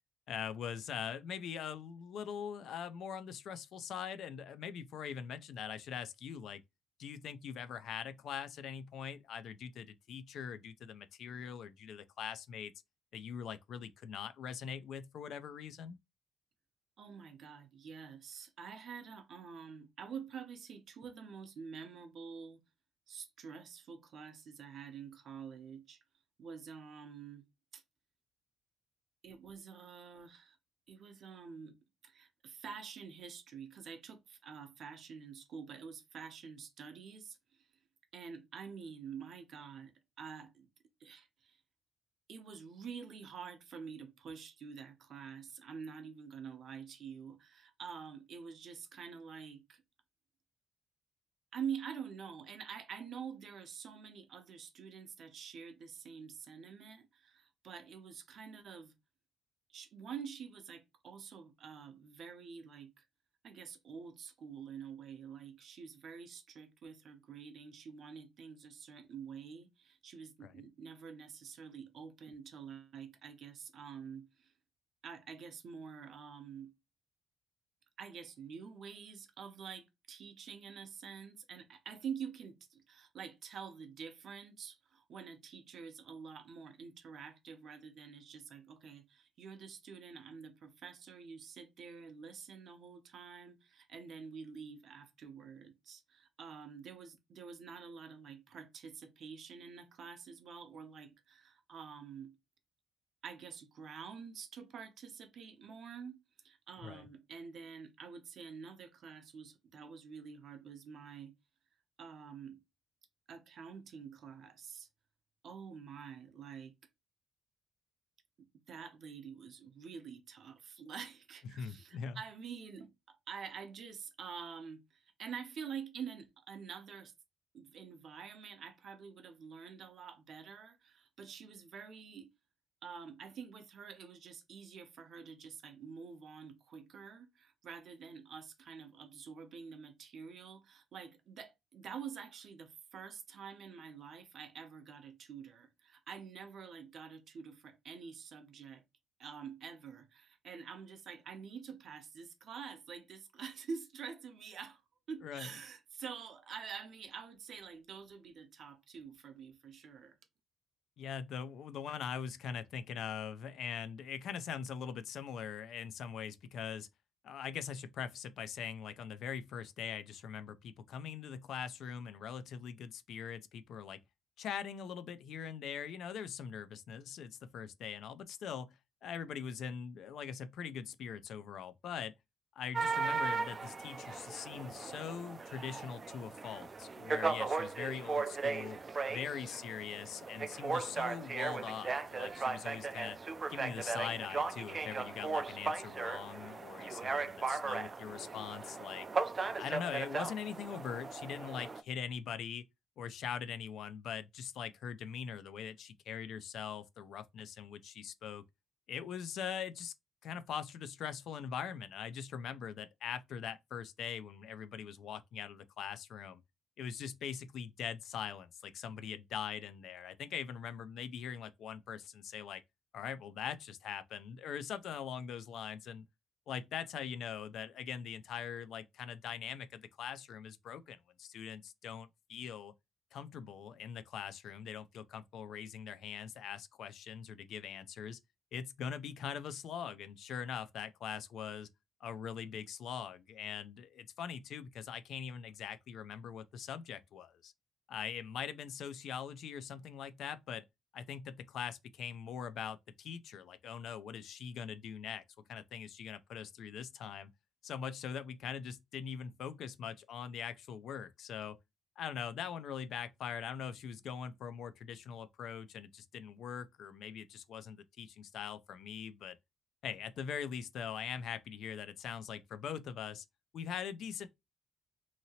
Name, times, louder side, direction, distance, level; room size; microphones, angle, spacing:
voice 1, 0.3-6.6 7.0-12.7 13.1-16.0 70.4-70.6 106.8-107.1 121.5-122.2 155.2-155.5 161.0-166.9 167.2-174.0 174.4-178.7 179.0-182.2 182.6-188.8 189.1-193.2 193.5-199.1 199.6-202.6 203.0-208.4 208.9-209.9 210.2-216.4 216.8-222.6 222.9-226.1 226.5-232.7 233.1-238.2 238.5-241.7 242.0-247.5 247.9-250.6 250.9-255.2 255.5-257.3 257.6-261.6 262.0-269.4 269.8-273.3 273.5-274.3, left 8 dB, 75° left, 0.3 m, -42 dB
voice 2, 17.0-22.6 23.1-26.0 26.4-27.5 27.7-27.8 29.2-30.6 30.9-31.8 32.0-37.7 38.1-40.7 41.0-41.6 42.3-49.8 51.5-59.0 59.7-63.1 63.4-74.5 75.0-76.7 78.0-102.4 103.2-111.3 112.0-112.6 113.3-114.9 115.4-116.7 118.4-127.1 127.5-132.3 132.8-148.8 149.2-154.8 155.1-160.2, right 6 dB, 65° right, 0.6 m, -48 dB
sound 1, 182.7-201.8, right 4 dB, 35° right, 0.3 m, -37 dB
2.8 x 2.7 x 2.8 m
cardioid pair, 90°, 0 cm